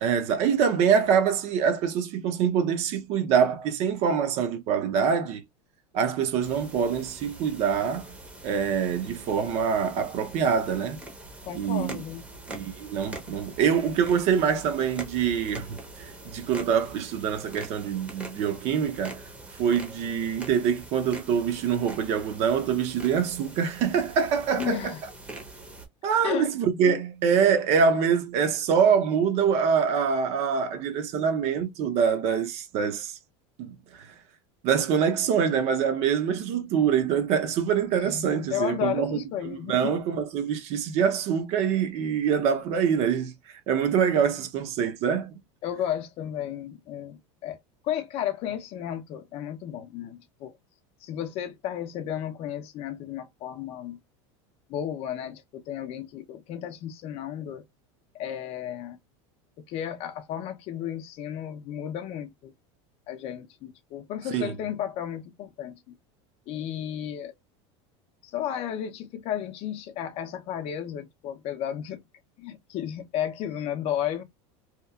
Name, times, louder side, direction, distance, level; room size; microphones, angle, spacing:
voice 1, 0.0-5.4 5.9-8.1 8.4-11.0 11.5-12.0 12.5-19.2 19.6-24.9 26.0-33.2 33.6-33.8 34.6-39.2 39.4-43.3 43.7-45.4 64.3-64.5, right 7 dB, 45° right, 0.6 m, -25 dB
sound 1, 6.4-25.9, right 2 dB, 10° right, 0.7 m, -44 dB
voice 2, 11.4-12.2 24.6-25.0 26.2-26.5 26.8-27.0 37.9-40.0 45.6-47.6 47.8-50.5 51.0-54.0 54.7-57.6 58.1-59.0 59.7-62.5 63.1-65.8 66.5-67.3 68.2-72.0 72.4-74.2, left 10 dB, 45° left, 0.5 m, -33 dB
2.8 x 2.2 x 2.2 m
supercardioid pair, 150°, 15 cm